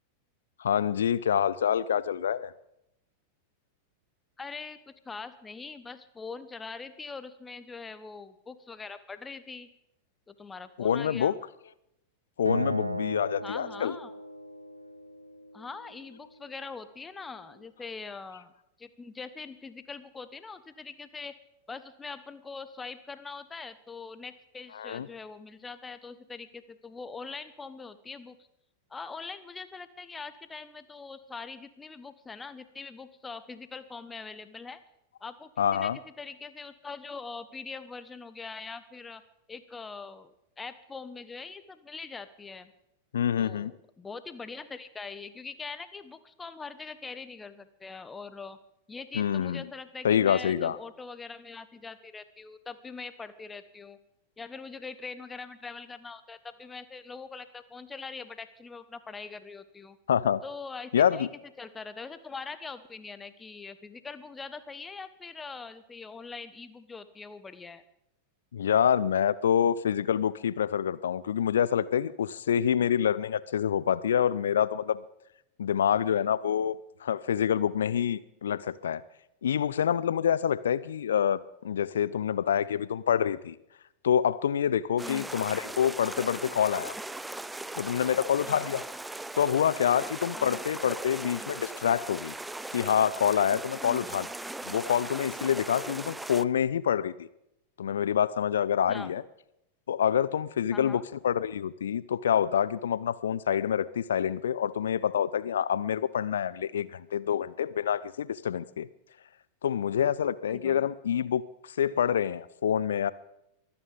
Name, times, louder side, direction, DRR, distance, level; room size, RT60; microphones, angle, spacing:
voice 1, 0.6-2.5 10.8-11.3 12.4-13.9 24.7-25.1 35.6-36.0 43.1-43.7 49.1-49.7 50.0-50.8 60.1-60.4 60.9-61.3 68.5-75.0 75.6-76.7 77.0-79.0 79.4-83.6 84.0-86.9 87.8-88.8 89.4-92.3 92.7-94.3 94.6-97.3 97.8-99.2 99.9-108.9 109.6-113.1, left 9 dB, 65° left, 18 dB, 0.6 m, -27 dB
voice 2, 4.4-9.7 10.3-11.4 13.4-14.1 15.5-18.5 18.8-21.3 21.7-28.4 28.9-34.8 35.2-39.2 39.5-42.7 43.4-48.6 48.9-54.0 54.4-60.0 60.4-61.3 61.6-67.8 85.0-85.4 88.4-88.6 90.3-90.6 93.8-94.1 98.9-99.1 100.7-101.0 110.5-110.8, left 4 dB, 15° left, 13 dB, 1.1 m, -42 dB
Acoustic guitar, 12.5-15.7, right 1 dB, 85° right, 0.8 m, -35 dB
sound 1, 85.0-96.4, right 2 dB, 5° right, 0.5 m, -39 dB
23.0 x 9.9 x 5.2 m, 0.81 s
figure-of-eight pair, 90°, 0 cm